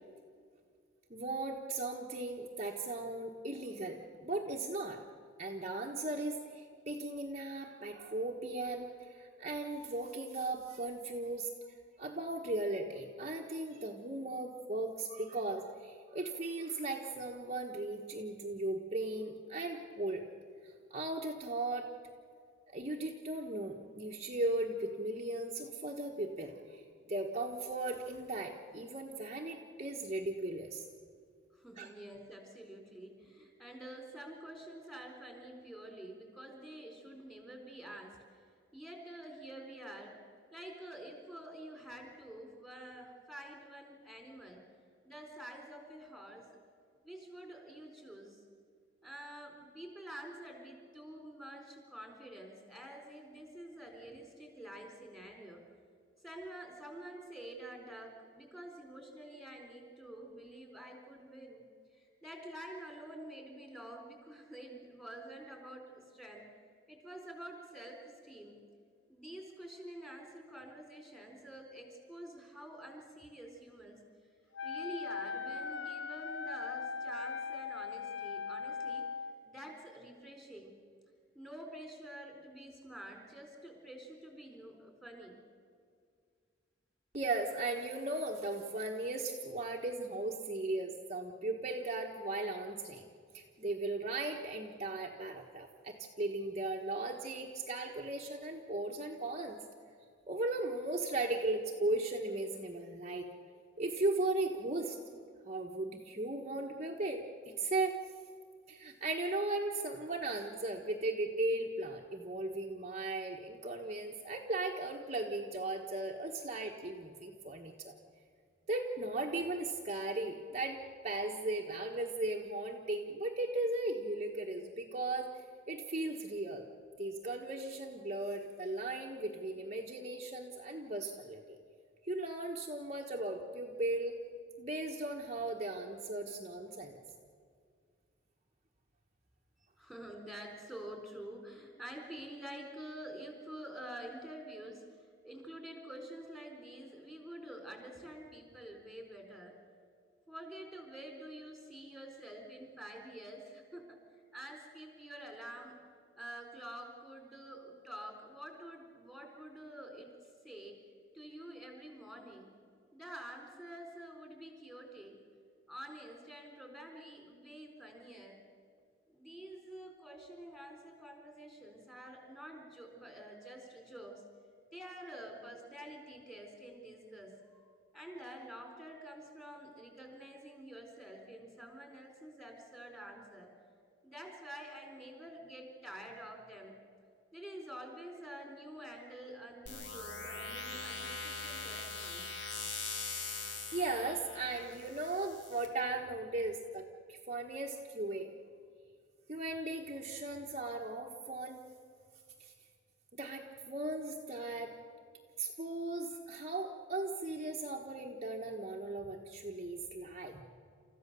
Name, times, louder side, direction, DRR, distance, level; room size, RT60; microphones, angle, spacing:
voice 1, 1.1-5.0 5.4-20.2 20.6-21.9 22.7-30.8 31.8-31.9 87.1-93.1 93.3-99.6 100.3-103.3 103.8-107.3 107.6-108.0 108.7-117.9 118.7-120.8 121.0-125.3 125.7-126.7 127.0-131.6 132.0-134.2 134.6-137.0 193.7-196.8 197.1-198.3 199.3-201.6 202.4-202.5 203.2-204.8 205.4-210.4, right 2 dB, 35° right, 0 dB, 1.3 m, -37 dB
voice 2, 31.5-38.2 38.7-40.2 40.5-44.6 45.0-46.5 47.0-48.4 49.0-55.6 56.2-61.6 61.9-66.4 66.9-68.6 69.1-74.0 74.6-79.0 79.4-80.7 81.3-85.4 139.8-149.5 150.3-154.0 154.3-155.7 156.2-160.1 160.4-160.8 161.1-162.5 162.9-165.2 165.7-168.4 169.1-174.2 174.7-177.6 177.9-183.5 184.0-186.8 187.3-192.3, right 1 dB, 5° left, 2 dB, 4.1 m, -48 dB
Wind instrument woodwind instrument, 74.5-79.3, left 5 dB, 85° left, 0.8 m, -39 dB
sound 1, 189.7-195.7, left 4 dB, 70° left, 2.7 m, -42 dB
29.0 x 14.5 x 6.9 m, 2.1 s
head